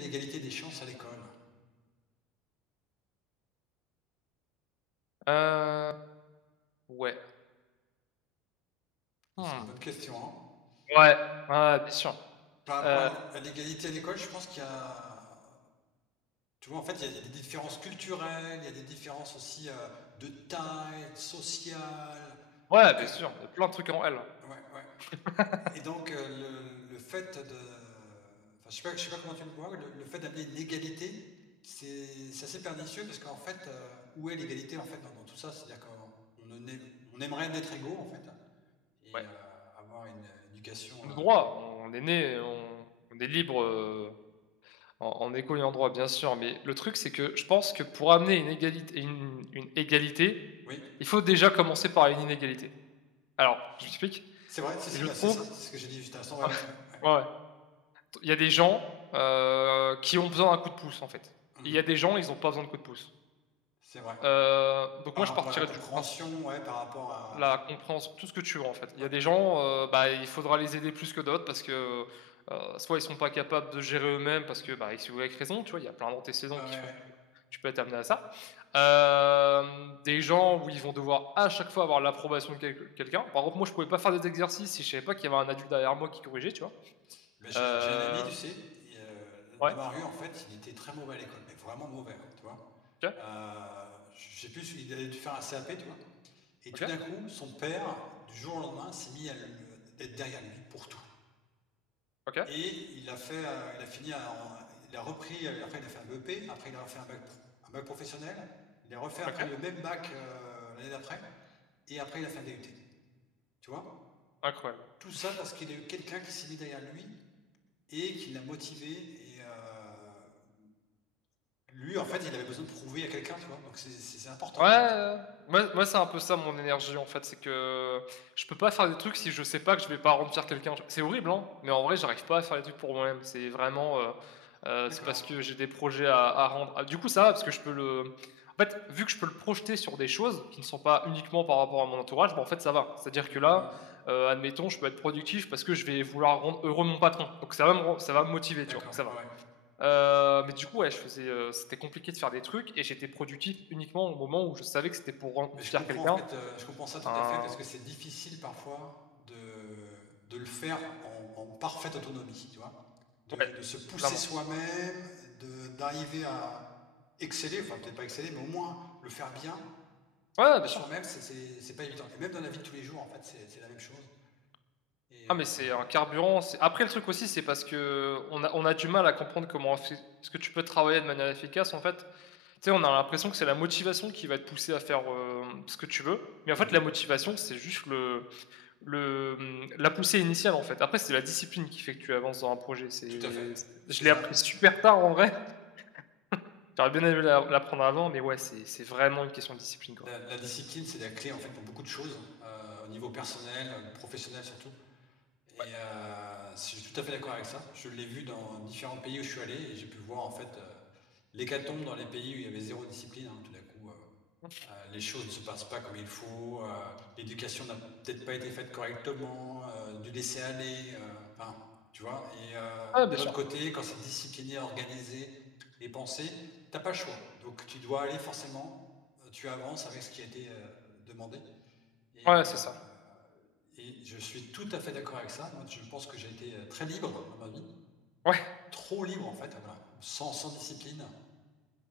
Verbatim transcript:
l'égalité des chances à l'école? Heu, ouais. C'est une Mmh. bonne question, hein. Ouais, ouais, ouais, bien sûr. Par rapport Heu, à à l'égalité à l'école, je pense qu'il y a tu vois, en fait, il y a il y a des différences culturelles, il y a des différences aussi, heu, de taille, sociales, ouais, donc bien heu, sûr, il y a plein de trucs en L. ouais, ouais et donc heu, le le fait de enfin, je sais pas je sais pas comment tu le vois, le le fait d'amener une égalité, c'est c'est assez pernicieux parce qu'en fait, heu, où est l'égalité, en fait, dans dans tout ça? C'est-à-dire qu'on on en aime on aimerait être égaux, en fait et Ouais. heu, avoir une éducation, Le heu droit, on est né, on on est libre, heu, en en égo et en droit, bien sûr, mais le truc, c'est que je pense que pour amener une égalité une une égalité, oui, il faut déjà commencer par une inégalité. Alors, je m'explique, c'est vrai, si, si, je bah, c'est ça, trouve c'est ce que j'ai dit juste à l'instant, ouais, ouais, ouais. ouais, ouais, il y a des gens, heu, qui ont besoin d'un coup de pouce, en fait. Et il y a Mmh. des gens, ils ont pas besoin de coup de pouce. C'est vrai. Heu, donc moi, Par je rapport à la partirais du principe compréhension, ouais, par rapport à la compréhension, tout ce que tu veux, en fait. Il y a ouais, des gens, heu, bah, il faudra les aider plus que d'autres parce que, heu, soit ils sont pas capables de gérer eux-mêmes parce que, bah, X ou Y raison, tu vois? Il y a plein d'antécédents ouais, qui ouais, font ouais. que tu peux être amené à ça. Hem, des gens où ils vont devoir à chaque fois avoir l'approbation de quelqu quelqu'un. Par exemple, moi, je pouvais pas faire des exercices si je savais pas qu'il y avait un adulte derrière moi qui corrigeait, tu vois? Mais j'ai j'ai un ami, Heu, tu sais, et heu, dans ouais, ma rue, en fait, il était très mauvais à l'école, mais vraiment mauvais, hein, tu vois? OK, Heu, je sais plus, il avait dû faire un C A P, tu vois? Et tout OK. d'un coup, son père, du jour au lendemain, s'est mis à le être derrière lui pour tout OK. et il a fait, heu, il a fini en il a repris, heu, après il a fait un B E P, après il a refait un bac pro un bac professionnel, il a refait après OK. le même bac, heu, l'année d'après et après il a fait un D U T, tu vois? Incroyable. Tout ça parce qu'il a eu quelqu'un qui s'est mis derrière lui et qui l'a motivé et heu, lui, en fait, il avait besoin de prouver à quelqu'un, tu vois? Donc c'est c'est c'est important, Ouais, en fait. ouais, ouais. Moi moi, c'est un peu ça mon énergie, en fait, c'est que je peux pas faire des trucs si je sais pas que je vais pas rendre fier quelqu'un. C'est horrible, hein, mais en vrai, j'arrive pas à faire les trucs pour moi-même. C'est vraiment, heu heu, c'est parce D'accord. que j'ai des projets à à rendre. Ah, du coup, ça va parce que je peux le en fait, vu que je peux le projeter sur des choses qui ne sont pas uniquement par rapport à mon entourage, bah, en fait, ça va. C'est-à-dire que là, Mmh. heu, admettons, je peux être productif parce que je vais vouloir rendre heureux mon patron. Donc ça va me ren ça va me motiver, tu vois? Donc D'accord, ça va. ouais, ouais. Heu, mais du coup, ouais, je faisais, heu, c'était compliqué de faire des trucs et j'étais productif uniquement au moment où je savais que c'était pour rendre Mais je fier comprends, en quelqu'un. fait, heu, je comprends ça tout à fait parce Un que c'est difficile parfois de de le faire en en parfaite autonomie, tu vois? De Ouais, de se pousser clairement. soi-même, de d'arriver à exceller, enfin peut-être pas exceller, mais au moins le faire bien Ouais, bien par sûr. soi-même, c'est c'est c'est pas évident et même dans la vie de tous les jours, en fait, c'est c'est la même chose et Ah, mais heu c'est un carburant, c'est après le truc aussi, c'est parce qu'on a on a du mal à comprendre comment est ce que tu peux travailler de manière efficace, en fait. Tu sais, on a l'impression que c'est la motivation qui va te pousser à faire, hem, ce que tu veux, mais en fait, la mmh motivation, c'est juste le le, mmh, la poussée initiale, en fait. Après, c'est la discipline qui fait que tu avances dans un projet. Tout à fait, C'est je c'est l'ai ça. appris super tard, en vrai. J'aurais bien aimé l'a l'apprendre avant, mais ouais, c'est c'est vraiment une question de discipline, quoi. La la discipline, c'est la clé, en fait, pour beaucoup de choses, heu, au niveau personnel, heu, professionnel surtout Ouais, et heu, je suis tout à fait d'accord avec ça. Je l'ai vu dans différents pays où je suis allé et j'ai pu voir, en fait, heu, l'hécatombe dans les pays où il y avait zéro discipline, hein. Tout d'un coup, heu heu, les choses ne se passent pas comme il faut, heu, l'éducation n'a peut-être pas été faite correctement, heu, du laisser aller, heu, enfin, tu vois? Et ouais, heu, bien d'un autre sûr. côté, quand c'est discipliné, organisé et pensé, tu as pas le choix. Donc tu dois aller forcément, heu, tu avances avec ce qui a été, heu, demandé et Ouais, c'est ça. heu et je suis tout à fait d'accord avec ça. Moi, je pense que j'ai été, heu, très libre dans ma vie, Ouais, trop libre en fait, voilà, sans sans discipline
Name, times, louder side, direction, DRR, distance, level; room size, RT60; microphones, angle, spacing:
voice 1, 0.0-1.3 9.4-10.3 10.7-10.8 12.7-15.6 16.6-22.4 23.0-23.2 24.4-24.9 25.7-31.1 31.6-36.1 36.4-38.3 39.0-41.2 50.7-50.8 54.5-57.0 61.5-61.8 63.8-64.3 65.1-67.4 69.0-69.1 76.5-77.0 87.0-92.6 93.2-96.0 96.2-101.1 102.4-107.4 107.6-108.4 108.8-111.6 111.9-112.7 113.6-113.8 115.0-117.1 117.9-120.7 121.7-124.8 134.9-135.2 143.3-143.7 148.7-149.3 155.6-162.7 163.3-166.6 167.2-169.6 170.6-174.1 175.1-175.8 186.5-186.8 193.1-193.5 193.9-194.2 200.0-205.1 205.5-214.0 214.6-217.8 218.0-221.6 221.9-225.4 225.8-228.7 229.2-231.4 231.7-231.8 232.1-237.6 238.7-241.2, left 5 dB, 50° left, 1 dB, 3.4 m, -42 dB
voice 2, 5.3-5.9 6.9-7.2 9.4-9.7 10.9-11.2 11.5-12.1 12.8-13.1 22.7-23.3 23.6-24.2 25.0-25.1 25.3-25.5 39.1-39.2 41.0-42.8 43.1-44.1 45.0-50.3 51.0-52.7 53.4-54.2 54.9-55.4 56.4-56.6 57.0-57.2 58.2-58.8 59.1-61.2 61.6-63.1 64.2-64.9 65.2-65.7 67.3-76.8 77.6-86.7 87.5-88.3 89.6-89.7 93.0-93.1 96.8-96.9 102.3-102.5 109.4-109.5 114.4-114.8 124.6-128.2 128.6-138.1 138.6-142.8 143.1-148.7 149.0-149.1 149.8-153.0 153.3-156.2 157.1-157.5 163.4-163.5 164.0-164.2 170.4-170.8 175.3-180.0 180.4-181.9 182.2-182.3 182.6-186.2 186.5-193.5 193.9-195.4 196.8-200.1 214.5-214.7 222.9-223.3 232.2-232.7 238.2-238.5, left 16 dB, 75° left, 15 dB, 0.7 m, -29 dB
21.0 x 9.8 x 6.5 m, 1.3 s
supercardioid pair, 90°, 0 cm